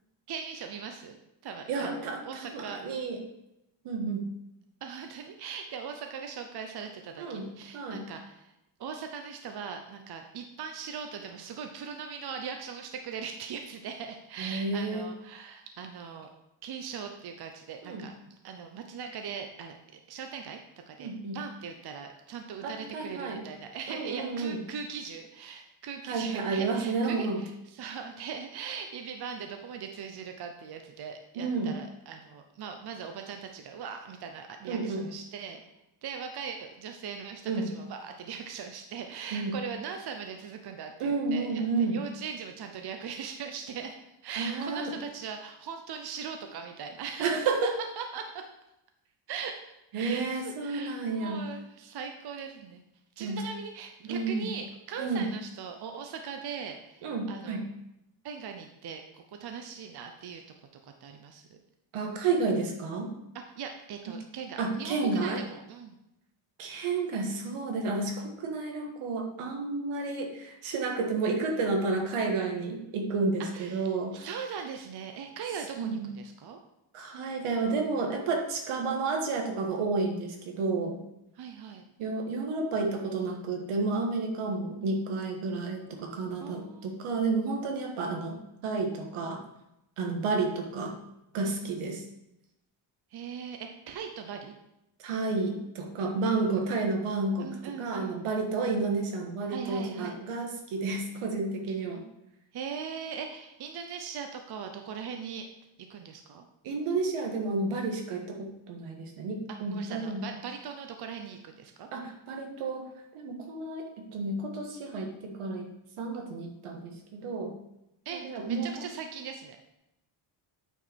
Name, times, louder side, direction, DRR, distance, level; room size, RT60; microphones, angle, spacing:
voice 1, 0.3-1.2 1.4-2.8 4.8-8.5 8.8-16.3 16.6-20.6 20.9-35.6 36.0-48.5 49.3-52.8 53.2-57.6 58.2-60.4 60.8-61.6 63.3-66.0 73.4-76.6 81.3-81.8 86.4-86.9 91.6-91.8 93.1-94.5 97.4-98.2 99.5-100.1 101.7-101.8 102.5-105.5 105.9-106.4 109.5-111.9 118.0-119.6, right 6 dB, 50° right, 5 dB, 0.8 m, -40 dB
voice 2, 1.7-3.2 3.8-4.3 7.2-8.0 14.4-15.1 17.8-18.1 21.0-21.4 22.6-23.4 23.9-24.6 26.1-27.4 31.3-31.7 34.6-35.1 37.5-37.7 39.3-39.6 41.0-42.0 44.3-44.9 47.2-47.7 49.9-51.4 53.2-53.4 54.1-54.5 55.0-55.3 57.0-57.7 61.9-63.1 64.6-65.4 66.6-74.3 75.8-76.1 76.9-81.0 82.0-89.4 90.0-90.9 91.3-92.0 95.0-102.0 106.6-110.3 111.9-112.9 113.1-115.6 116.0-117.6 118.2-118.8, right 3 dB, 80° right, 2 dB, 1.7 m, -31 dB
8.9 x 4.7 x 4.6 m, 0.87 s
cardioid pair, 120°, 50 cm